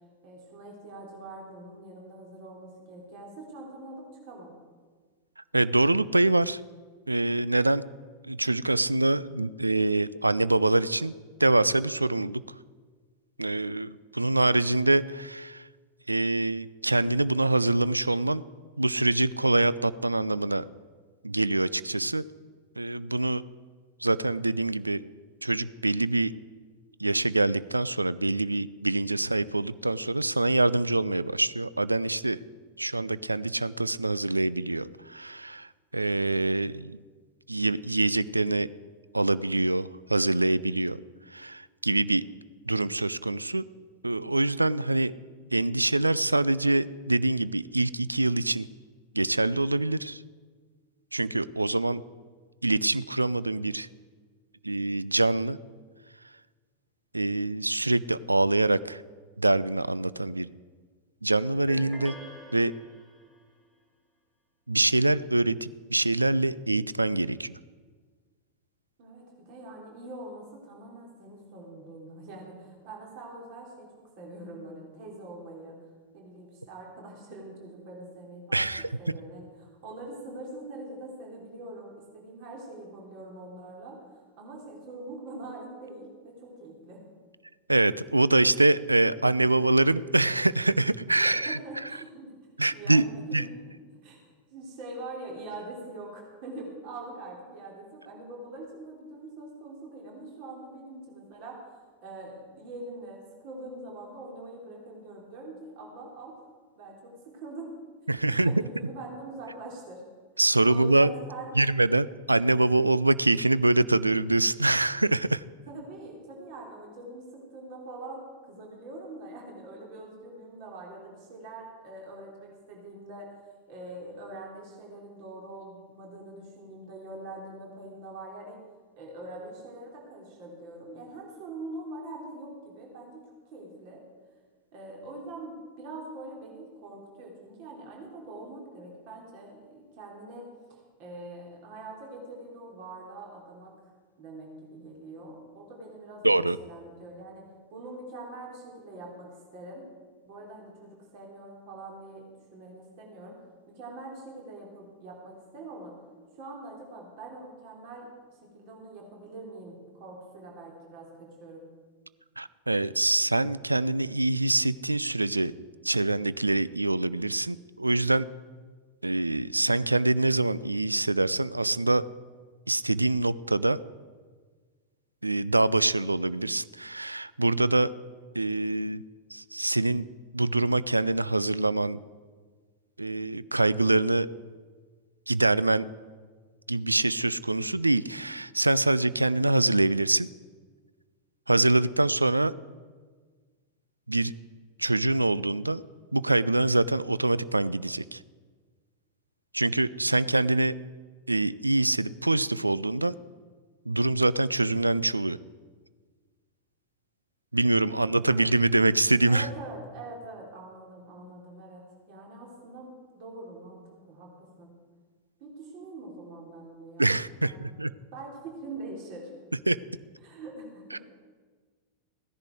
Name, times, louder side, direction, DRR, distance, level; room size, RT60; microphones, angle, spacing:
voice 1, 0.2-4.5 69.0-73.9 74.2-75.8 76.1-78.7 79.0-87.0 91.2-92.3 92.7-106.3 106.8-107.7 108.3-110.0 110.6-111.5 115.7-123.3 123.7-128.6 129.0-133.2 133.5-134.0 134.7-143.7 144.2-147.4 147.7-149.8 150.3-153.3 153.7-155.9 156.3-158.1 158.4-161.7 200.1-200.3 207.8-208.5 209.3-214.7 215.4-217.1 217.4-217.8 218.1-219.3 220.2-221.0, right 2 dB, 45° right, -1 dB, 3.5 m, -43 dB
voice 2, 5.5-6.6 7.1-7.8 8.3-11.1 11.4-12.4 13.4-15.6 16.1-18.4 18.8-20.6 21.2-22.2 22.8-23.4 24.0-25.0 25.4-26.3 27.0-32.4 32.8-35.7 35.9-37.0 37.5-38.7 39.1-41.0 41.3-42.2 42.7-43.6 44.0-45.1 45.5-48.7 49.1-50.2 51.1-52.0 52.6-53.9 54.6-55.6 57.1-59.0 59.4-60.5 61.2-62.2 62.5-62.7 64.7-67.6 78.5-78.9 87.7-91.6 92.6-93.1 93.3-93.4 108.1-108.6 110.4-111.1 111.6-115.4 146.2-146.6 162.4-165.5 165.8-168.3 169.0-172.1 172.7-173.8 175.2-177.9 178.3-179.0 179.3-180.1 180.3-182.0 183.0-184.3 185.3-185.9 186.7-190.3 191.5-192.5 194.1-194.3 194.8-195.8 196.1-198.2 199.5-200.7 201.3-203.1 203.9-205.4 207.5-209.5 217.0-217.9 219.7-219.8 220.9-221.0, right 2 dB, 85° right, 18 dB, 0.3 m, -25 dB
sound 1, 61.7-63.4, equal, ahead, 2.5 m, -46 dB
16.0 x 10.5 x 4.6 m, 1.5 s
figure-of-eight pair, 90°, 0 cm